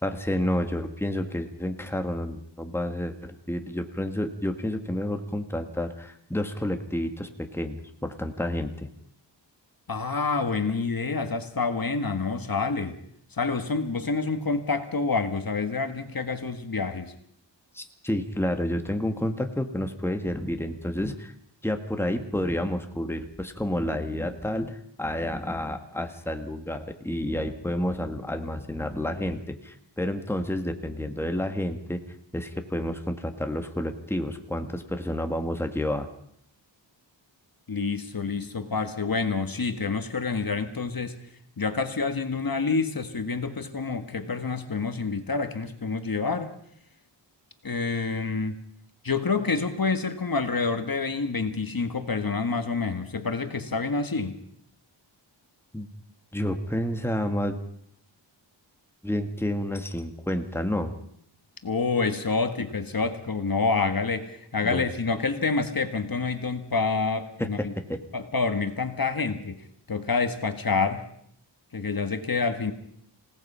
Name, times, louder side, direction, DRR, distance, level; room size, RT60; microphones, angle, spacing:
voice 1, 0.0-8.9 17.7-21.3 21.6-32.0 32.3-36.1 55.7-55.9 56.3-57.6 59.0-60.9 64.6-64.9 67.4-68.0, left 1 dB, 5° left, 6 dB, 1.8 m, -30 dB
voice 2, 9.9-13.0 13.3-17.1 37.7-41.1 41.6-46.5 47.6-48.6 49.0-54.3 61.6-67.7 68.1-71.0 71.7-72.7, left 4 dB, 50° left, 8 dB, 1.8 m, -27 dB
28.0 x 18.0 x 5.7 m, 0.68 s
wide cardioid pair, 90°, 45 cm